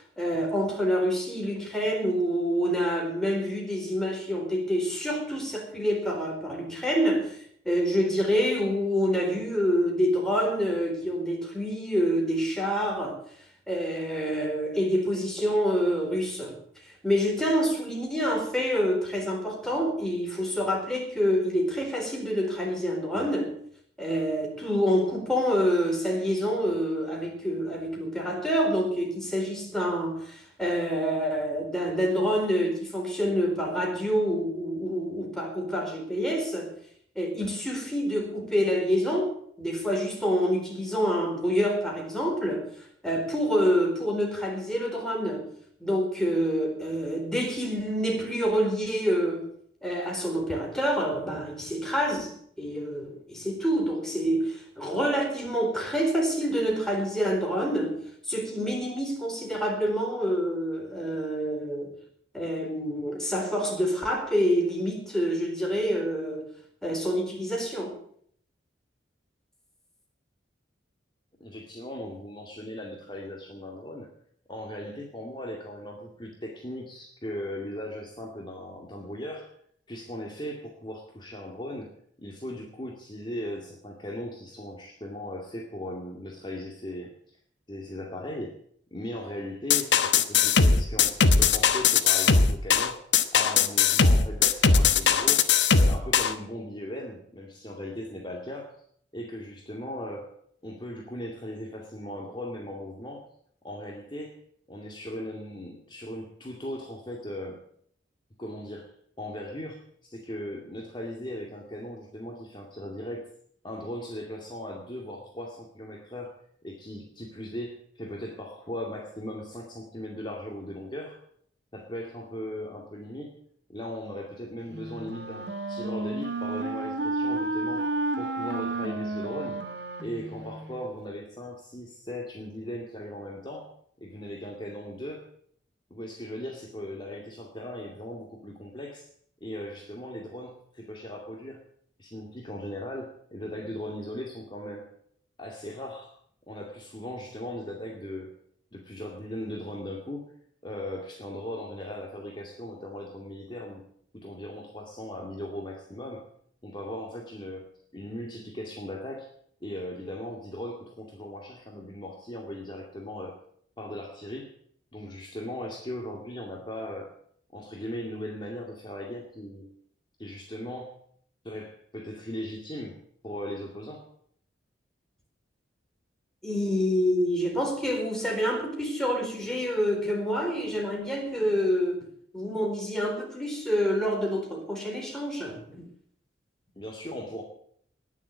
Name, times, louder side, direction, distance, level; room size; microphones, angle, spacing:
voice 1, 0.2-7.4 7.6-13.2 13.7-16.6 17.0-23.5 24.0-36.7 37.2-39.3 39.6-42.7 43.0-45.5 45.8-49.5 49.8-52.3 52.6-58.0 58.3-61.9 62.3-66.5 66.8-68.0 176.4-182.0 182.3-185.8, equal, 5° left, 4.2 m, -27 dB
voice 2, 71.4-74.1 74.5-79.5 79.9-81.9 82.2-87.1 87.7-88.5 88.9-93.0 93.3-95.4 95.7-98.8 99.1-100.3 100.6-103.2 103.6-104.3 104.7-107.6 108.4-108.9 109.2-109.8 110.1-113.2 113.6-116.3 116.6-121.2 121.7-123.3 123.7-127.8 128.2-129.6 130.0-133.7 134.0-135.2 135.9-139.1 139.4-141.6 142.0-144.9 145.4-146.1 146.5-148.3 148.7-150.2 150.6-153.8 154.1-156.2 156.6-159.3 159.6-163.4 163.8-164.5 164.9-167.1 167.5-169.7 170.2-170.9 171.4-172.9 173.2-174.0 186.8-187.4, left 1 dB, 25° left, 2.3 m, -38 dB
sound 1, 89.7-96.3, left 5 dB, 70° left, 1.1 m, -20 dB
Wind instrument woodwind instrument, 124.7-130.8, right 2 dB, 70° right, 2.1 m, -31 dB
20.0 x 7.3 x 8.4 m
head